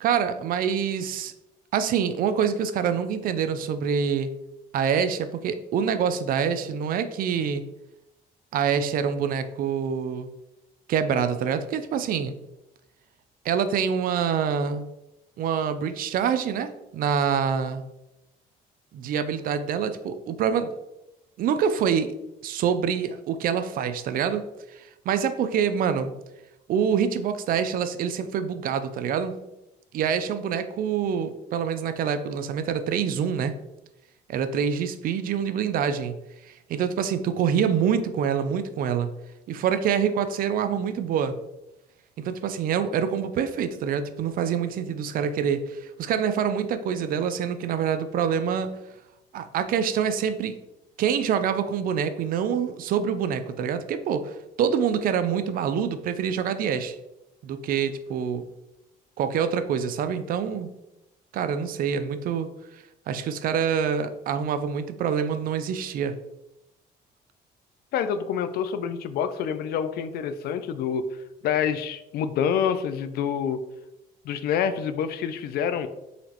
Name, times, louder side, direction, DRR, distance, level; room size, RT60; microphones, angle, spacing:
voice 1, 0.0-1.3 1.7-4.3 4.7-7.6 8.5-10.3 10.9-12.4 13.4-14.9 15.4-17.8 18.9-20.7 21.4-22.1 22.4-24.5 24.7-26.1 26.7-29.5 29.9-33.6 34.3-36.2 36.4-39.1 39.5-41.4 42.2-48.8 49.3-50.6 51.0-57.0 57.4-58.5 59.2-60.7 61.3-62.5 63.1-66.1, right 7 dB, 60° right, 10 dB, 0.4 m, -26 dB
voice 2, 67.9-73.6 74.2-75.9, left 7 dB, 65° left, 11 dB, 0.4 m, -27 dB
4.1 x 3.0 x 2.9 m, 0.92 s
cardioid pair, 110°, 17 cm